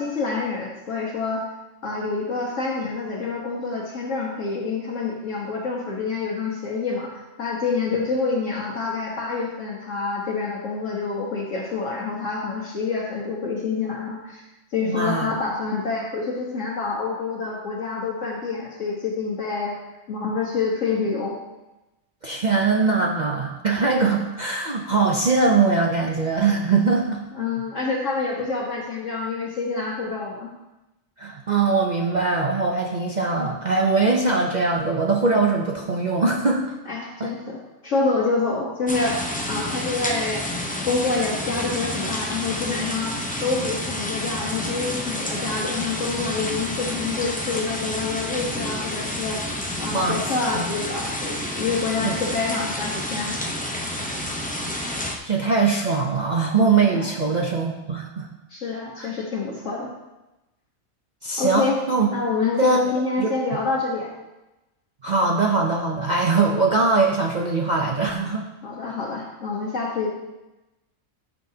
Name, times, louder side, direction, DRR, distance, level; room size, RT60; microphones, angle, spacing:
voice 1, 0.0-1.4 1.8-14.4 14.7-19.7 20.1-21.3 27.3-30.5 36.9-49.4 49.8-53.4 56.9-57.1 58.5-59.9 61.4-61.8 62.1-64.1 68.6-70.1, left 4 dB, 65° left, -4 dB, 1.6 m, -27 dB
voice 2, 14.8-15.3 22.2-27.2 31.2-36.8 37.2-37.3 49.9-50.2 50.5-50.6 52.0-52.1 55.3-58.3 59.0-59.1 61.2-62.1 62.6-62.8 63.2-63.3 65.0-68.5, right 4 dB, 45° right, 0 dB, 0.6 m, -21 dB
sound 1, 38.9-55.2, left 1 dB, 10° left, 0.5 m, -29 dB
14.0 x 6.1 x 2.8 m, 1.0 s
omnidirectional pair, 1.4 m